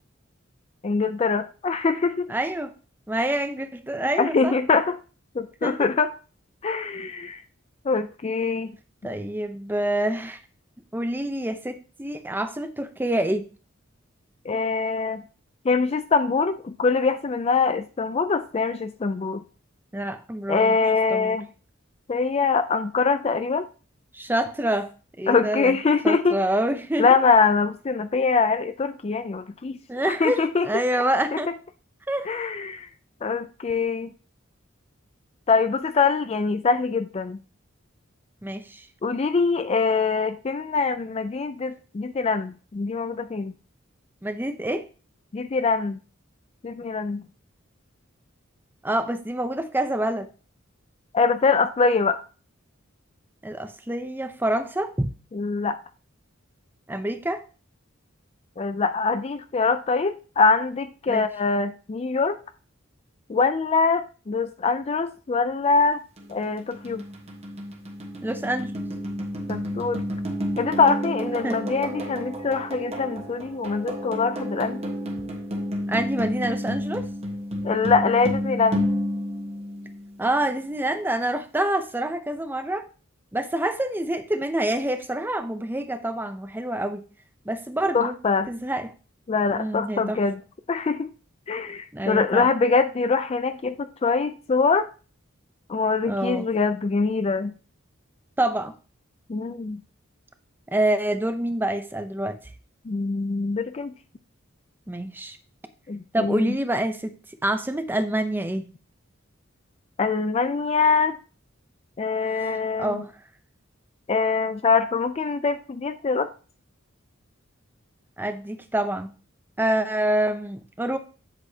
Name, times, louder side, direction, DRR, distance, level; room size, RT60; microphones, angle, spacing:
voice 1, 0.8-2.3 4.2-5.0 5.4-6.1 6.6-7.4 7.8-8.7 14.5-15.2 15.6-19.4 20.5-21.5 22.1-23.7 25.3-26.4 27.0-29.8 30.0-30.7 31.3-31.4 32.3-32.9 33.2-34.1 35.5-37.4 39.0-43.5 45.3-46.0 46.6-47.2 51.1-52.2 55.3-55.8 58.6-62.4 63.3-66.0 66.3-67.0 69.5-70.0 70.6-74.8 77.6-78.9 87.9-88.5 89.3-90.4 90.7-91.1 91.5-94.9 95.7-97.5 99.3-99.8 102.9-103.9 105.9-106.5 110.0-111.2 112.0-113.0 114.1-116.3, left 4 dB, 30° left, 11 dB, 0.4 m, -23 dB
voice 2, 2.3-2.7 3.1-4.5 5.6-5.9 9.0-10.4 10.9-13.4 19.9-20.8 21.1-21.4 24.1-24.9 25.2-25.8 26.0-27.0 29.9-31.5 32.1-32.3 38.4-38.9 44.2-44.8 48.8-50.3 53.4-55.1 56.9-57.4 61.1-61.3 68.2-68.7 71.4-71.6 75.9-77.1 80.2-82.9 83.3-87.0 87.5-88.1 88.5-88.9 89.5-90.2 91.9-92.5 96.1-96.5 98.4-98.7 100.7-102.4 104.9-105.4 106.1-107.1 107.4-108.6 112.4-112.5 112.8-113.1 118.2-119.1 119.6-121.0, right 1 dB, 10° right, 9 dB, 0.7 m, -26 dB
sound 1, 66.2-80.4, equal, 30° right, 1.3 m, -31 dB
8.2 x 8.1 x 2.8 m, 0.36 s
head